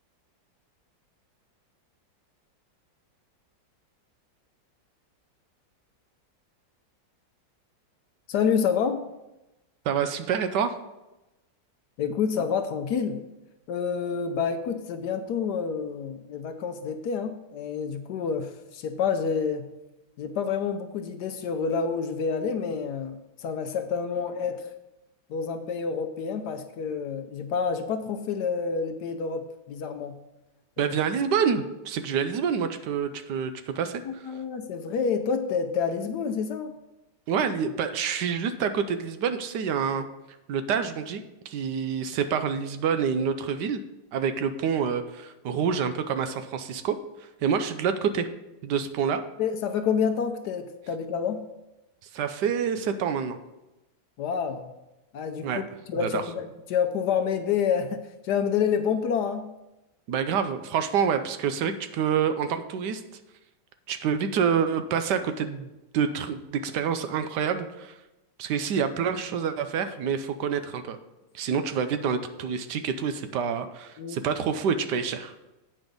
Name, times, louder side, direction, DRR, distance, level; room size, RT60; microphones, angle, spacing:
voice 1, 8.3-9.0 12.0-13.2 13.7-19.7 20.2-24.7 25.3-30.2 30.8-30.9 34.0-36.7 49.4-51.5 54.2-54.7 55.1-55.6 55.9-59.5 74.0-74.2, left 6 dB, 70° left, 7 dB, 1.1 m, -28 dB
voice 2, 9.8-10.8 30.8-34.0 37.3-40.1 40.5-43.8 44.1-47.0 47.4-48.3 48.6-49.2 52.1-53.4 55.4-55.6 56.0-56.2 60.1-63.0 63.9-67.9 68.4-71.0 71.3-75.3, right 7 dB, 75° right, 9 dB, 1.2 m, -27 dB
8.8 x 5.4 x 5.2 m, 0.97 s
omnidirectional pair, 2.0 m